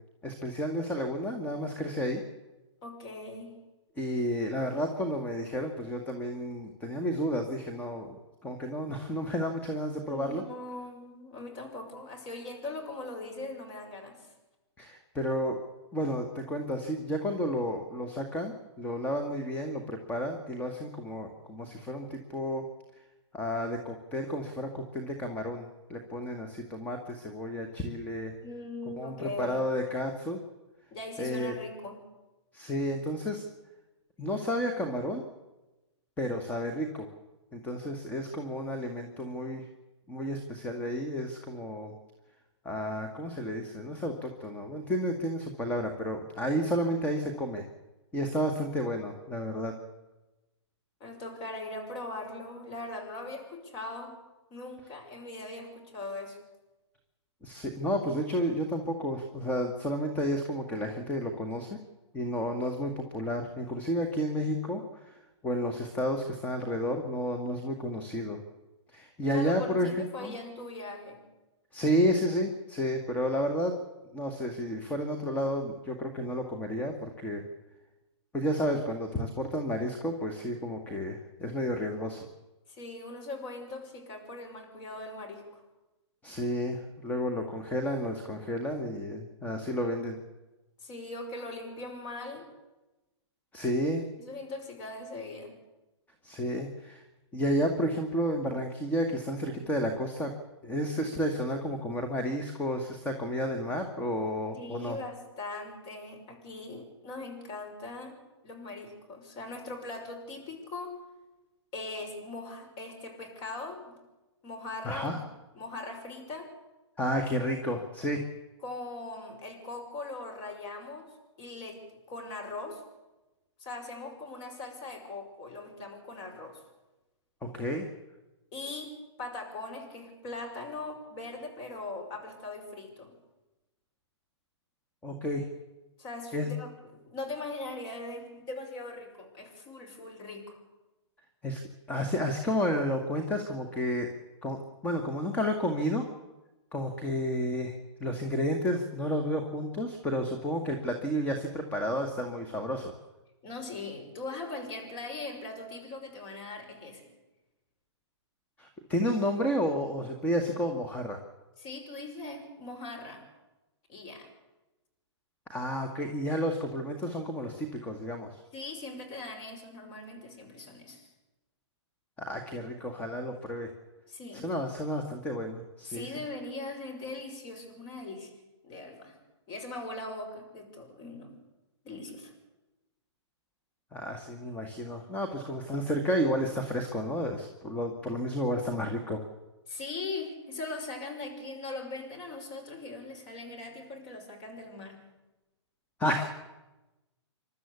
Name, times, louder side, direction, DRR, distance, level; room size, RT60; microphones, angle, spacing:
voice 1, 0.2-2.2 4.0-8.2 8.4-10.4 14.8-15.6 15.9-22.7 23.3-28.3 29.0-30.4 31.2-31.6 32.5-33.4 34.2-35.2 36.2-37.1 37.5-39.7 40.1-41.9 42.7-47.7 48.1-49.7 57.4-61.8 62.1-65.2 65.4-68.4 68.9-70.4 71.7-73.7 74.1-77.4 78.3-82.3 86.2-90.2 93.5-94.0 96.2-97.0 97.3-100.3 100.6-105.0 114.8-115.2 117.0-118.2 127.4-127.8 135.0-135.4 136.3-136.5 141.4-141.6 141.9-144.1 144.4-144.6 144.8-146.0 146.7-152.9 158.6-161.2 165.5-168.4 172.2-173.7 174.4-176.1 183.9-189.2 196.0-196.2, equal, 10° left, 5 dB, 1.8 m, -31 dB
voice 2, 2.8-3.5 10.1-14.3 28.4-29.8 30.9-32.0 51.0-54.1 54.5-56.4 69.2-71.2 82.7-85.6 90.8-92.5 94.2-95.6 104.6-108.2 108.4-110.9 111.7-114.0 114.4-115.2 115.5-116.5 118.6-121.1 121.4-121.8 122.1-122.8 123.6-126.6 128.5-128.9 129.2-133.1 136.0-140.6 153.4-157.0 161.6-163.2 163.9-164.3 168.5-171.1 174.1-174.5 175.9-178.3 178.6-179.2 179.5-181.3 181.8-182.3 189.7-195.0, left 2 dB, 30° left, 3 dB, 5.7 m, -40 dB
28.0 x 12.5 x 8.3 m, 1.1 s
hypercardioid pair, 135°, 15 cm